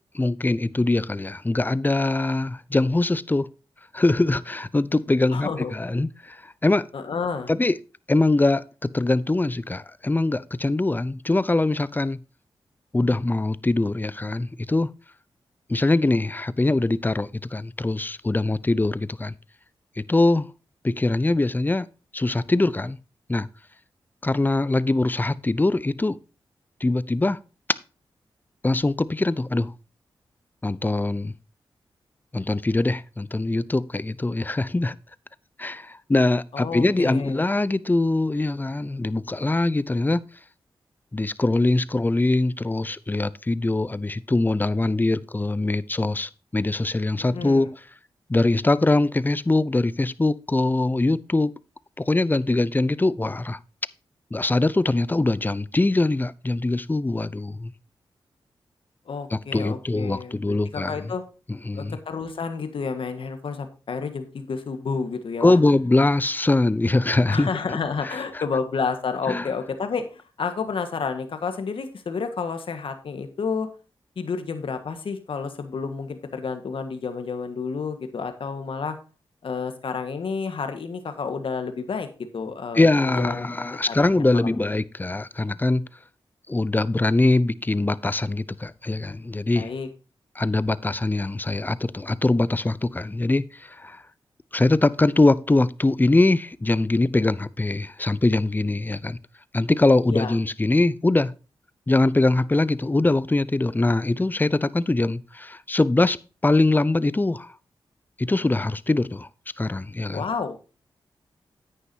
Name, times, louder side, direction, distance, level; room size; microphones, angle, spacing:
voice 1, 0.1-3.5 3.9-6.9 7.5-7.7 8.1-12.2 12.9-14.9 15.7-19.3 20.0-20.5 20.8-21.9 22.1-23.0 23.3-23.5 24.2-26.2 26.8-27.4 28.6-29.7 30.6-31.3 32.3-35.0 35.6-40.2 41.1-47.7 48.3-51.5 52.0-53.6 54.3-57.7 59.3-61.0 61.7-62.0 65.4-67.8 68.0-68.4 69.3-69.5 82.8-85.9 86.5-89.7 90.4-94.0 94.5-99.2 99.5-101.3 101.9-106.2 106.4-107.5 108.2-109.3 109.6-110.3, left 2 dB, 20° left, 0.6 m, -22 dB
voice 2, 5.3-5.8 6.9-7.5 36.5-37.4 47.2-47.7 59.1-61.2 61.7-65.6 67.3-73.7 74.1-79.0 79.4-82.1 82.3-83.5 83.9-84.5 89.5-89.9 100.1-100.3 110.1-110.6, left 5 dB, 75° left, 1.6 m, -30 dB
10.0 x 9.1 x 2.8 m
cardioid pair, 60°, 9 cm